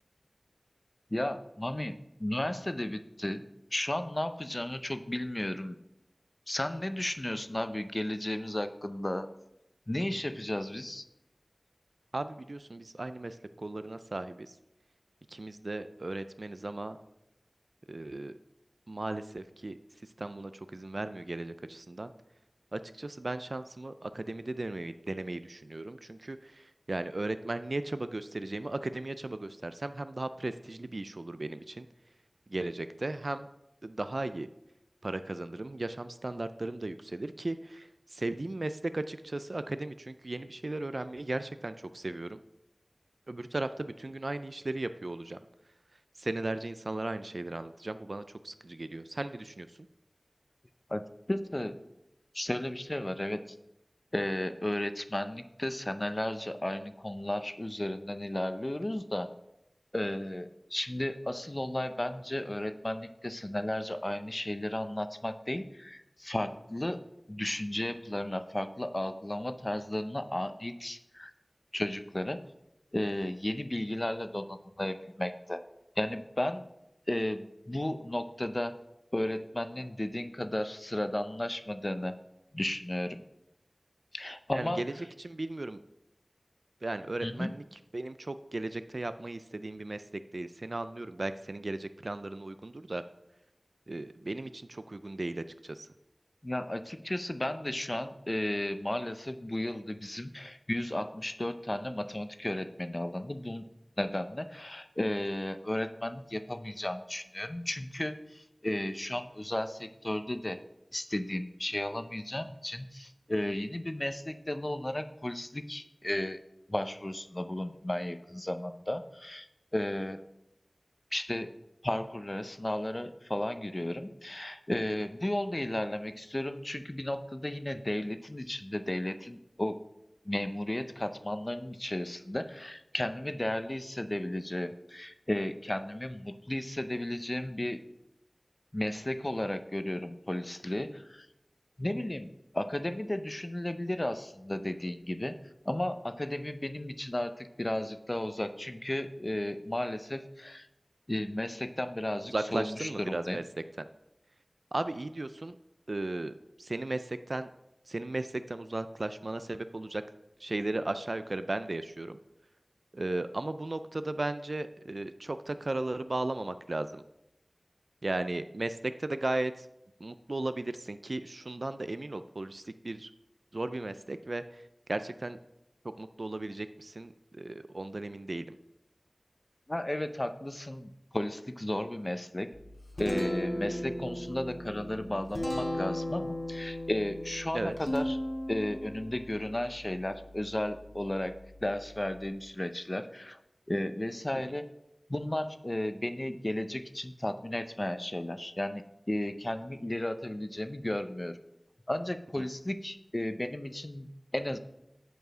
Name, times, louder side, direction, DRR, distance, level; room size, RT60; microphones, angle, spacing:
voice 1, 1.1-1.9 2.2-3.4 3.7-5.8 6.5-9.3 9.9-11.0 50.9-51.0 51.3-51.8 52.3-53.6 54.1-59.3 59.9-67.0 67.3-71.3 71.7-72.4 72.9-75.6 76.0-76.7 77.1-78.7 79.1-82.2 82.5-83.2 84.1-84.8 87.2-87.5 96.4-103.6 104.0-110.6 110.9-116.4 116.7-119.5 119.7-120.2 121.1-121.5 121.8-129.8 130.2-137.8 138.7-141.3 141.8-145.4 145.6-150.7 151.1-153.4 179.7-182.5 183.0-188.2 188.5-193.4 193.7-194.7 195.1-201.4 201.9-204.6, left 1 dB, 40° left, 9 dB, 0.6 m, -34 dB
voice 2, 12.1-14.5 15.3-17.0 17.9-18.4 18.9-19.8 20.2-22.1 22.7-31.9 32.5-33.5 33.8-34.5 35.0-42.4 43.3-45.4 46.2-49.7 84.5-84.9 85.2-85.8 86.8-90.0 90.3-93.0 93.9-95.9 152.3-153.4 153.8-153.9 154.7-155.6 155.9-157.5 157.9-160.0 160.4-162.2 162.9-167.0 168.0-169.7 170.0-173.1 173.5-174.6 174.9-175.4 176.0-178.6 187.5-187.8 194.3-194.4 202.4-202.5, right 2 dB, 80° right, 11 dB, 0.3 m, -36 dB
Guitar, 182.5-192.3, left 1 dB, 60° left, 1.5 m, -37 dB
7.9 x 4.8 x 6.2 m, 0.86 s
wide cardioid pair, 40°, 0 cm